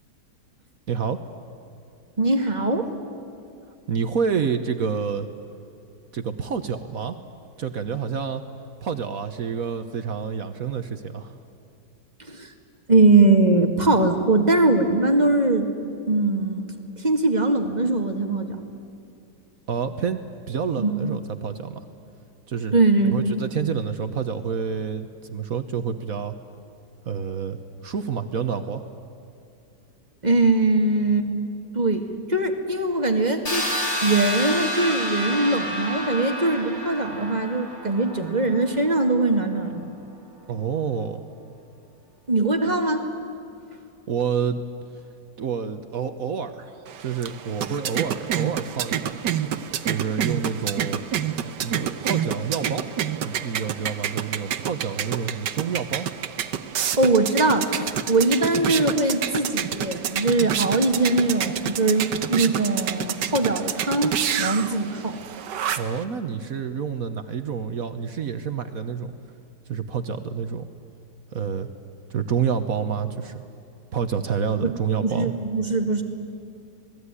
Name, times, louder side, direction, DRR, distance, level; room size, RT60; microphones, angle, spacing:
voice 1, 0.9-1.2 3.9-5.3 6.1-7.2 7.6-8.4 8.8-11.3 19.7-20.2 20.5-21.8 22.5-22.7 23.1-26.3 27.0-28.8 40.5-41.2 44.1-44.6 45.4-49.2 49.8-51.0 51.6-52.9 53.2-56.1 65.8-69.1 69.7-70.6 71.3-71.7 72.1-73.4 73.9-75.3, right 6 dB, 60° right, 9 dB, 1.5 m, -28 dB
voice 2, 2.2-2.9 12.3-12.5 12.9-15.7 16.1-16.7 17.0-18.6 20.8-21.2 22.7-23.4 30.2-31.5 31.7-32.0 32.3-39.9 42.3-43.1 57.0-65.2 75.0-76.0, right 2 dB, 25° right, 5 dB, 2.2 m, -21 dB
sound 1, 33.5-39.3, equal, 40° left, 4.7 m, -30 dB
sound 2, 46.9-66.0, right 9 dB, 90° right, 1.6 m, -28 dB
27.0 x 19.0 x 9.9 m, 2.6 s
omnidirectional pair, 1.8 m